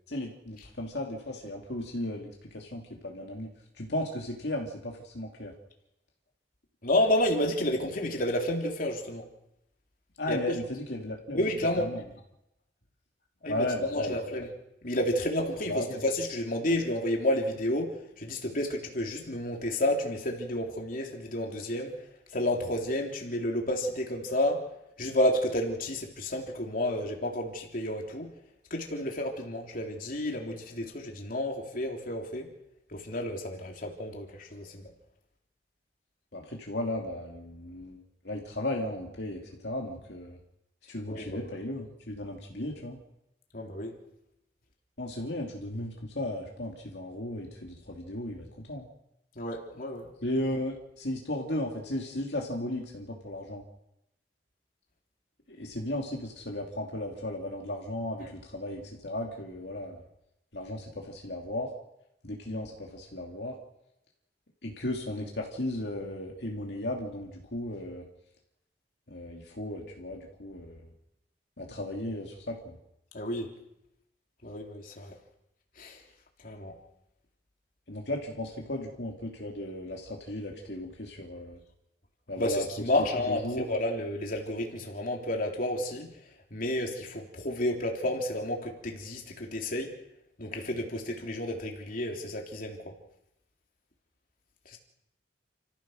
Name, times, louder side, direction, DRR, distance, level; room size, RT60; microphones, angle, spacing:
voice 1, 0.1-5.5 10.2-11.4 11.8-12.0 13.5-14.4 15.7-16.0 36.3-40.4 40.9-43.0 45.0-48.9 50.2-53.6 55.5-60.0 60.5-61.7 62.2-63.6 64.6-68.1 69.1-70.9 71.6-72.8 77.9-81.6 82.3-82.7 83.3-83.7, left 1 dB, 70° left, 0 dB, 2.8 m, -35 dB
voice 2, 6.8-9.3 10.3-10.5 11.3-11.9 13.4-14.5 14.8-21.9 22.3-24.6 25.0-28.3 28.7-32.5 32.9-34.9 41.1-41.4 43.5-43.9 49.3-50.1 73.1-73.5 74.4-75.2 75.8-76.0 76.4-76.8 82.4-86.1 86.5-89.9 90.4-92.9 94.6-94.8, left 1 dB, 50° left, 1 dB, 3.4 m, -31 dB
29.5 x 15.0 x 6.5 m, 0.83 s
head